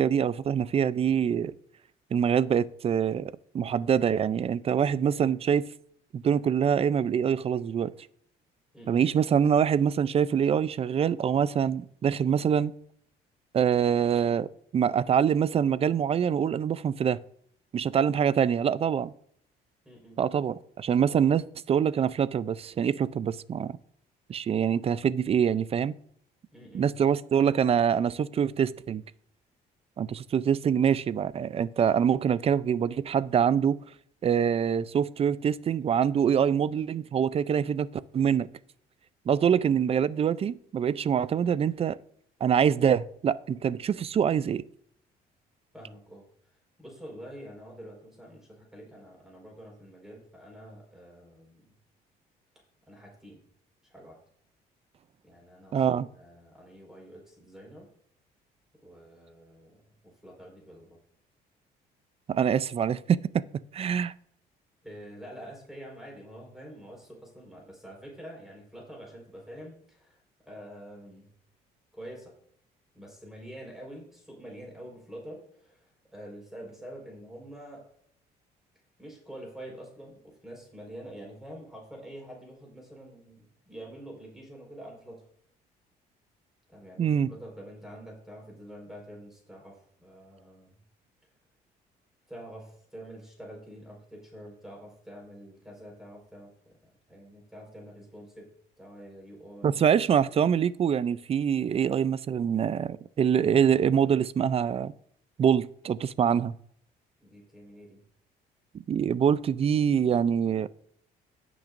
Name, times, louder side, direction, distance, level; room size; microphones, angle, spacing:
voice 1, 0.0-1.5 2.1-5.7 6.1-7.9 8.9-12.7 13.5-17.2 17.7-19.1 20.2-23.8 24.3-25.9 26.7-29.0 30.0-33.8 34.2-37.9 38.1-38.5 39.3-42.0 42.4-44.6 55.7-56.1 62.3-63.2 63.7-64.1 87.0-87.3 99.6-104.9 105.4-106.5 108.9-110.7, right 8 dB, 35° right, 0.5 m, -25 dB
voice 2, 19.8-20.2 26.5-27.0 45.7-51.8 52.9-53.4 53.8-54.2 55.2-57.9 58.8-59.7 60.0-61.0 64.8-70.2 70.4-71.3 71.9-72.3 72.9-77.9 79.0-85.2 86.7-90.7 92.3-96.8 97.1-99.8 107.2-108.0, right 1 dB, ahead, 4.5 m, -46 dB
18.0 x 6.2 x 2.6 m
cardioid pair, 110°, 17 cm